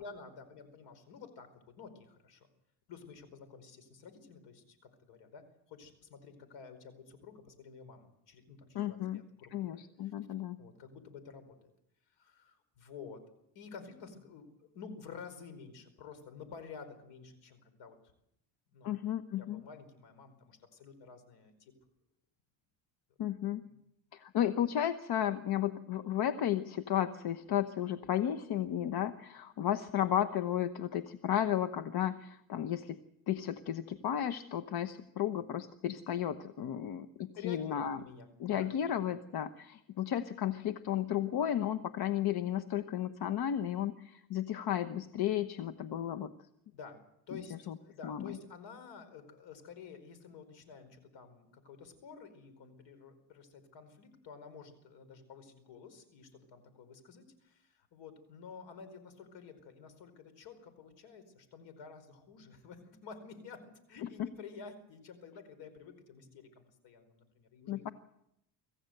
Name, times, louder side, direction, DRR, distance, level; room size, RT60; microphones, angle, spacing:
voice 1, 0.0-2.5 2.9-9.8 10.0-10.1 10.6-11.6 12.2-13.2 13.5-18.0 18.7-18.9 19.3-21.7 23.6-23.8 37.4-39.2 46.7-47.0 47.3-67.8, left 5 dB, 75° left, 11 dB, 4.9 m, -51 dB
voice 2, 8.7-9.2 9.5-10.6 18.8-19.6 23.2-23.6 24.1-33.0 33.3-38.0 38.4-46.3 47.3-47.8 48.0-48.4 64.0-64.3 67.7-67.9, left 10 dB, 60° left, 10 dB, 1.2 m, -33 dB
25.5 x 15.5 x 8.0 m, 0.79 s
cardioid pair, 115°, 43 cm